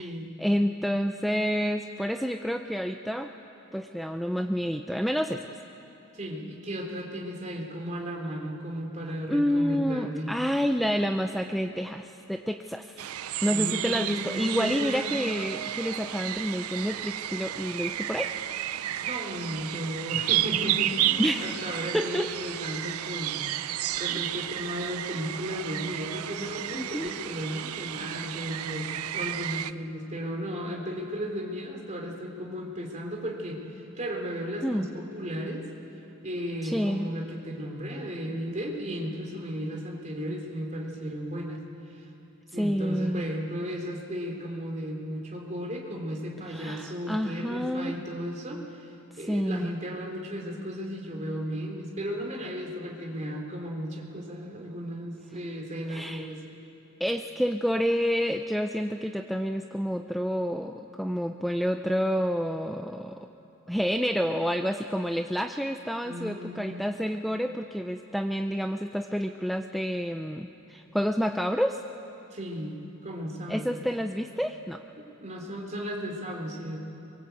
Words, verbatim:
Entonces, por eso yo creo que ahorita, pues le da a uno más miedito, al menos esas. Sí, ¿y qué otra tienes ahí como a la mano, como para Mm, recomendarme? ay, la de la masacre de Texas, de Texas. No sé si te la has visto. Igual y mira que, que le sacaron remake en Netflix y lo, y lo viste por ahí. No, yo hasta ahora estoy empezando con, con este tema de las películas de miedo, pues no son películas, ¿no? Que maten o, o algunas series, pero no, en películas de miedo hasta ahora estoy como empezando porque, claro, me veo las más Mm, populares, eh, como sí. la que te nombré de Evil Dead, y entonces me vi las anteriores y me parecieron buenas. Entonces, por Sí. ejemplo, esas de como de mucho gore, como ese payaso Ajá. Terrify y todo eso, eh, la Sí. gente habla mucho de esas cosas y yo veo memes, pero no me la he visto porque me da como mucha cosa algunas eh, escenas o eso. Es que el gore, yo siento que ya también es como otro, como ponle otro género o algo así como el slasher estaba en su época, ahorita Mm, es el gore porque ves también, digamos, estas películas de mm, juegos macabros. sí, como ¿Esas te Saw. las viste? No. No son, son las de Saw, ¿cierto?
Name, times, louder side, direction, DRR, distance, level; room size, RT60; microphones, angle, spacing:
voice 1, 0.4-3.3 3.7-5.5 9.3-13.1 13.4-18.3 21.2-21.5 21.9-22.3 26.7-27.1 34.6-34.9 36.6-37.1 42.5-43.3 46.5-48.0 49.3-49.7 55.9-56.3 57.0-63.3 63.7-71.8 73.5-74.8, equal, ahead, 5 dB, 0.5 m, -29 dB
voice 2, 6.1-10.3 13.5-15.2 18.8-23.4 24.0-35.7 36.2-42.1 42.5-56.4 66.0-66.8 72.3-73.7 75.0-76.8, equal, 35° right, 0 dB, 3.5 m, -35 dB
sound 1, 13.0-29.7, right 13 dB, 90° right, 0.5 m, -32 dB
25.5 x 23.0 x 8.4 m, 2.9 s
head